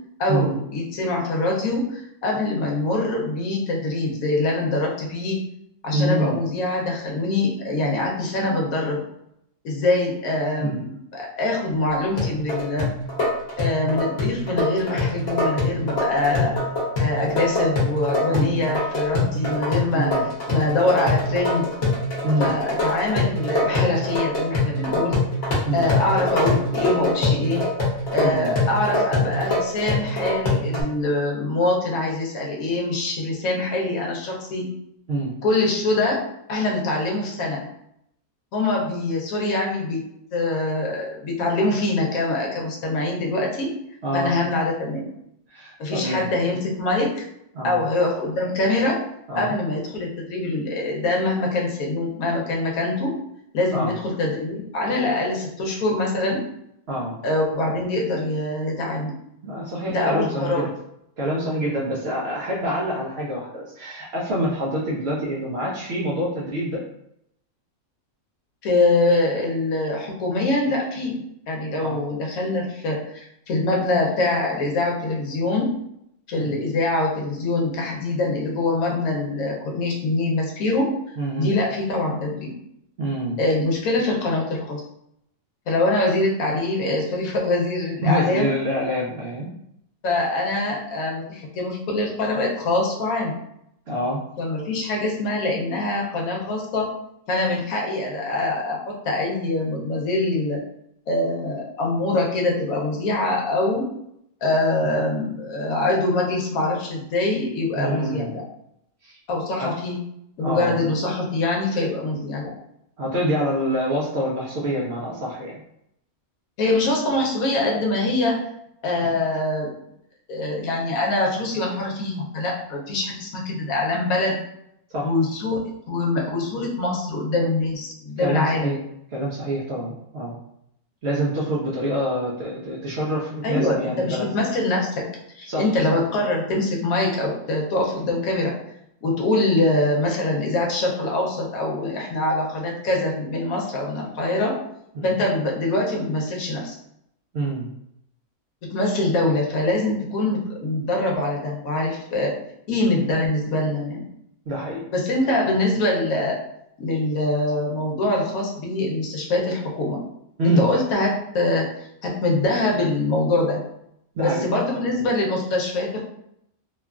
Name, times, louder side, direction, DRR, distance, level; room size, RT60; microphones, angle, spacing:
voice 1, 0.2-5.4 5.8-9.1 9.6-12.9 13.6-16.6 17.0-20.1 20.5-21.7 22.4-25.2 25.7-27.7 28.1-34.7 35.4-37.7 38.5-40.0 40.3-43.7 44.1-45.1 45.8-47.2 47.6-49.0 49.3-53.2 53.5-56.4 57.2-59.1 59.9-60.7 68.6-71.2 71.5-75.7 76.3-80.9 81.4-82.5 83.4-84.8 85.7-88.5 90.0-93.4 94.4-96.9 97.3-100.6 101.1-103.9 104.4-108.4 109.3-110.0 110.4-112.5 116.6-118.5 118.8-119.7 120.3-124.4 125.0-128.7 133.4-135.1 135.3-138.6 139.0-144.6 145.0-146.7 148.7-152.4 152.7-154.0 154.9-156.4 156.8-160.0 160.4-161.7 162.0-163.6 164.2-166.0, left 2 dB, 75° left, -1 dB, 1.1 m, -24 dB
voice 2, 5.9-6.5 10.6-10.8 18.3-18.7 19.1-19.4 19.9-20.3 22.2-22.6 25.6-25.8 28.2-28.6 35.1-35.4 44.0-44.4 45.5-46.6 47.5-47.8 49.3-49.5 53.7-53.9 56.9-57.1 59.4-60.7 61.2-66.8 71.8-72.0 76.4-76.6 81.2-81.5 83.0-83.4 88.0-89.5 93.9-94.2 104.8-104.9 107.7-108.3 109.0-109.2 109.6-109.7 110.4-110.8 113.0-115.6 119.0-119.2 124.9-125.1 128.2-128.8 129.1-130.4 131.0-134.3 135.5-136.0 144.9-145.1 147.3-147.7 154.5-154.8 160.4-160.7 164.2-164.5, right 1 dB, 60° right, -4 dB, 0.7 m, -26 dB
sound 1, 12.2-30.8, left 2 dB, 50° left, 0.9 m, -24 dB
3.0 x 2.3 x 2.3 m, 0.76 s
omnidirectional pair, 1.5 m